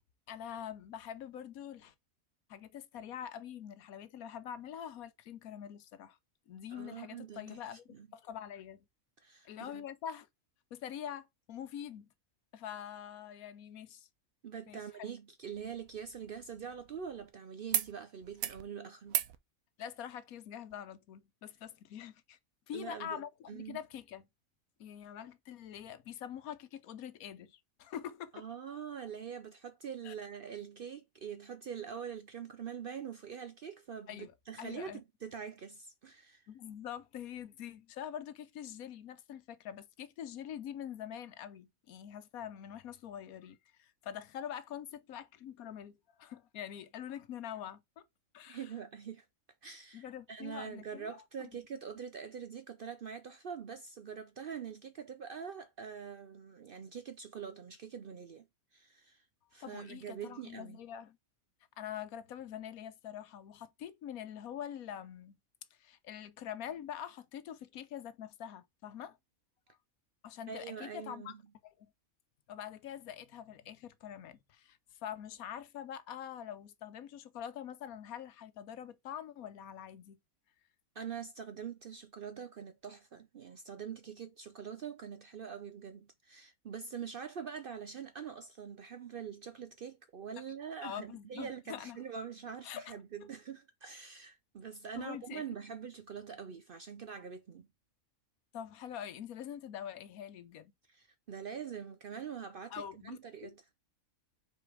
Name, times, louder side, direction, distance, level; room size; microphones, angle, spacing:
voice 1, 0.3-1.9 2.5-6.2 6.5-8.8 9.4-10.3 10.7-12.1 12.5-14.1 14.7-14.8 19.8-22.4 22.7-24.3 24.8-28.4 30.0-30.1 34.1-34.3 34.6-35.0 36.5-48.0 48.3-48.7 49.9-51.5 59.6-61.2 61.8-65.4 65.8-69.2 70.2-71.3 71.8-71.9 72.5-80.2 90.8-92.0 92.6-92.9 94.9-95.4 98.5-100.7 102.7-103.6, left 9 dB, 80° left, 1.2 m, -45 dB
voice 2, 6.7-8.1 9.2-9.8 14.4-19.3 22.7-23.8 28.3-36.4 48.5-49.3 49.6-58.5 58.7-59.2 59.5-60.8 70.5-71.3 80.9-97.7 100.9-103.6, right 7 dB, 60° right, 0.6 m, -44 dB
sound 1, 15.5-17.3 17.7-17.9 18.2-18.6 19.1-19.4 20.7-20.8, right 11 dB, 80° right, 1.1 m, -37 dB
4.9 x 4.3 x 4.7 m
omnidirectional pair, 1.5 m